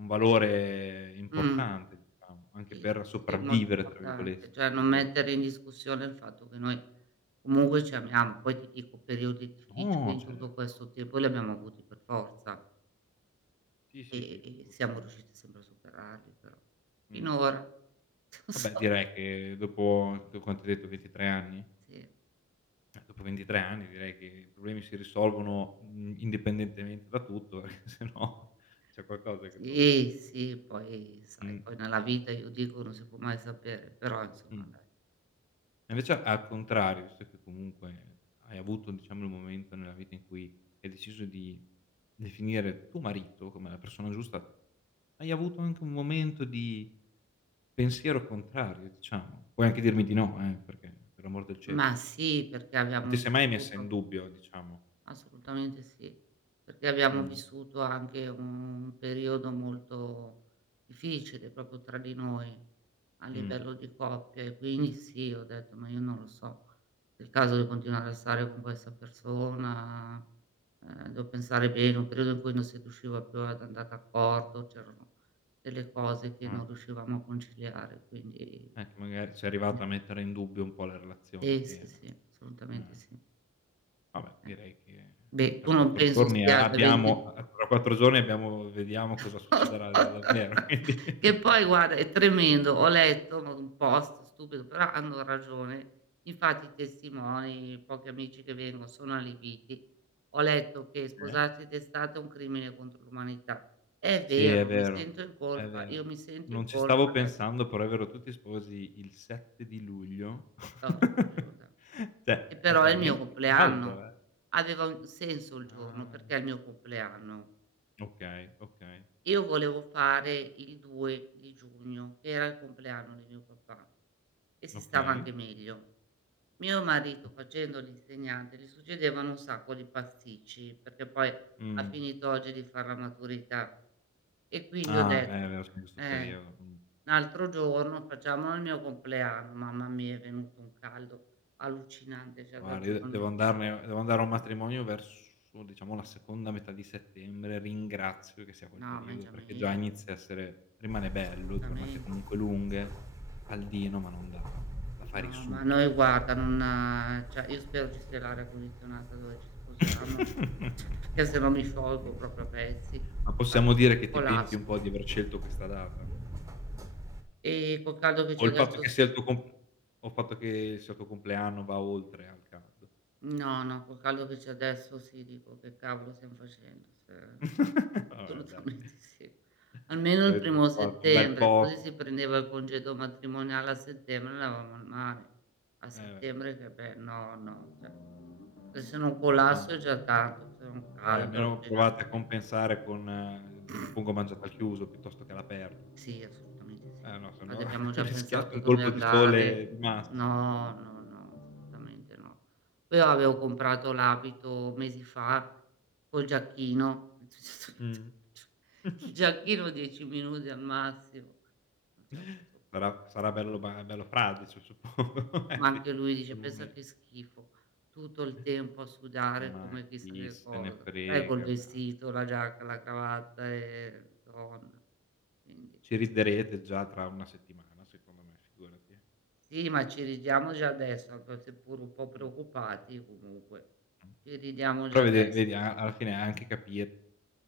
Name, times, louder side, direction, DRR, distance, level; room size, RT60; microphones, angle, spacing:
voice 1, 0.0-1.8 2.2-4.4 4.9-5.0 9.8-10.4 13.9-14.4 17.1-17.3 18.5-21.6 23.2-28.3 29.1-29.5 31.4-31.6 34.5-34.7 35.9-37.1 37.5-38.0 38.5-40.5 40.8-41.6 42.2-44.3 45.2-46.9 47.8-50.6 50.8-50.9 51.2-51.8 53.1-54.8 57.2-57.3 63.3-63.6 76.5-76.6 78.8-81.5 82.7-83.0 84.1-85.1 86.2-87.2 87.6-89.5 89.8-90.0 90.3-90.8 101.2-101.4 104.4-105.0 105.6-105.9 106.5-111.3 111.9-112.4 112.8-113.2 113.5-114.1 115.7-116.3 118.0-118.5 118.8-119.0 124.7-125.2 131.6-131.9 134.8-136.8 142.6-145.2 145.5-146.8 147.2-150.5 150.8-152.9 153.5-154.5 155.1-155.6 159.8-160.7 163.3-164.0 164.3-166.1 168.4-169.4 170.0-172.6 177.4-178.6 180.3-180.4 180.8-181.7 185.9-186.2 189.5-189.6 191.0-193.7 194.0-195.7 197.0-200.1 207.8-208.1 208.8-209.1 212.1-212.4 212.7-214.5 214.8-215.6 216.3-216.7 219.4-219.7 220.0-221.3 225.9-227.6 228.1-228.2 228.6-228.7 232.2-232.3 234.9-236.9, left 5 dB, 35° left, 15 dB, 0.3 m, -32 dB
voice 2, 1.3-1.6 2.7-2.9 3.3-3.6 4.0-4.3 4.6-6.8 7.4-9.5 9.8-11.7 12.1-12.6 14.1-15.1 15.5-15.6 15.9-16.2 17.1-17.6 18.3-18.8 21.9-22.0 29.6-34.7 51.7-53.2 55.1-55.7 56.0-56.1 56.8-60.3 61.0-62.6 63.2-66.5 67.3-68.8 69.2-70.2 70.8-73.9 74.1-74.9 75.6-78.6 81.4-81.8 82.0-82.1 82.4-82.8 85.3-87.1 89.2-90.9 91.2-94.1 94.4-95.8 96.3-99.8 100.3-103.6 104.0-106.9 107.2-107.3 110.8-111.0 112.6-113.9 114.5-117.5 119.3-123.4 124.6-125.8 126.6-130.7 131.0-131.3 131.8-133.7 134.5-135.3 136.0-136.3 137.1-141.2 141.6-143.3 148.8-149.6 151.4-152.0 155.1-159.4 159.7-160.2 161.2-163.0 163.5-163.6 164.1-164.4 167.4-168.6 169.0-169.1 173.2-175.6 175.8-176.8 177.1-177.4 178.3-178.8 179.2-179.3 179.9-181.8 182.1-185.2 185.8-185.9 186.2-187.7 188.7-190.3 190.6-191.8 193.7-194.0 196.0-196.3 196.6-196.8 197.5-199.5 200.1-201.3 201.7-202.3 202.9-205.4 206.1-207.0 207.4-207.7 209.1-211.3 212.2-212.3 215.6-217.2 218.0-220.8 221.1-224.0 224.3-224.6 225.5-225.7 229.5-231.4 231.7-233.6 234.3-235.3, right 5 dB, 55° right, 16 dB, 0.5 m, -31 dB
sound 1, 150.9-167.2, equal, 15° right, 0.8 m, -40 dB
sound 2, 187.4-201.9, left 1 dB, 50° left, 1.1 m, -51 dB
9.7 x 7.0 x 4.3 m, 0.69 s
head